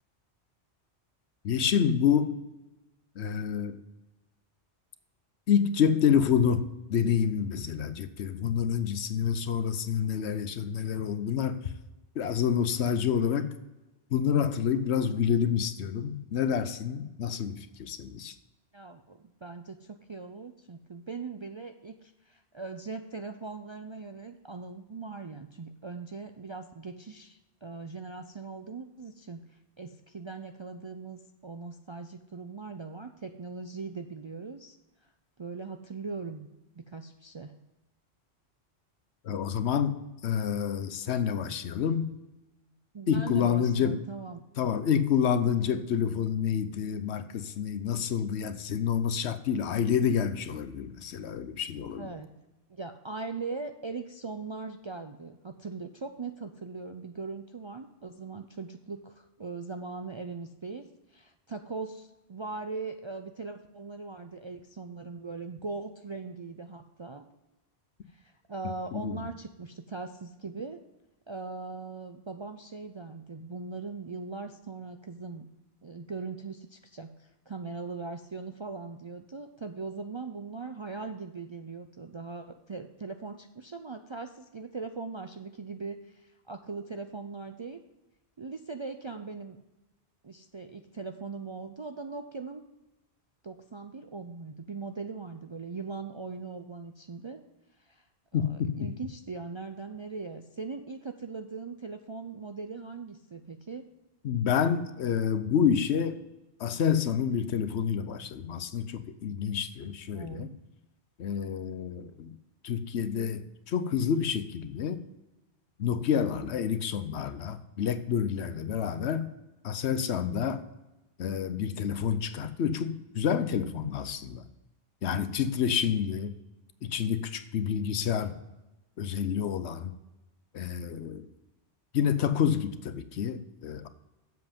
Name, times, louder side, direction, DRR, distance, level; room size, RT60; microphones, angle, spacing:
voice 1, 1.4-2.3 3.2-3.8 5.5-11.7 12.2-13.5 14.1-18.3 39.2-42.1 43.1-44.0 44.6-52.1 68.9-69.3 98.3-98.9 104.2-106.2 106.6-110.5 111.2-112.3 112.6-115.0 115.8-119.3 119.6-120.6 121.2-124.4 125.0-126.3 126.8-128.3 129.0-129.9 130.5-131.3 131.9-133.9, left 8 dB, 75° left, 11 dB, 1.0 m, -28 dB
voice 2, 18.7-29.4 29.8-34.8 35.4-36.5 36.7-37.5 40.6-40.8 42.9-44.5 52.0-52.3 52.7-60.8 61.1-67.2 68.1-70.8 71.3-75.5 75.8-87.8 88.4-89.6 90.2-92.6 93.4-97.4 97.8-98.0 98.3-103.8 110.1-110.5, right 4 dB, 40° right, 5 dB, 0.4 m, -40 dB
7.7 x 7.5 x 5.2 m, 1.0 s
omnidirectional pair, 1.1 m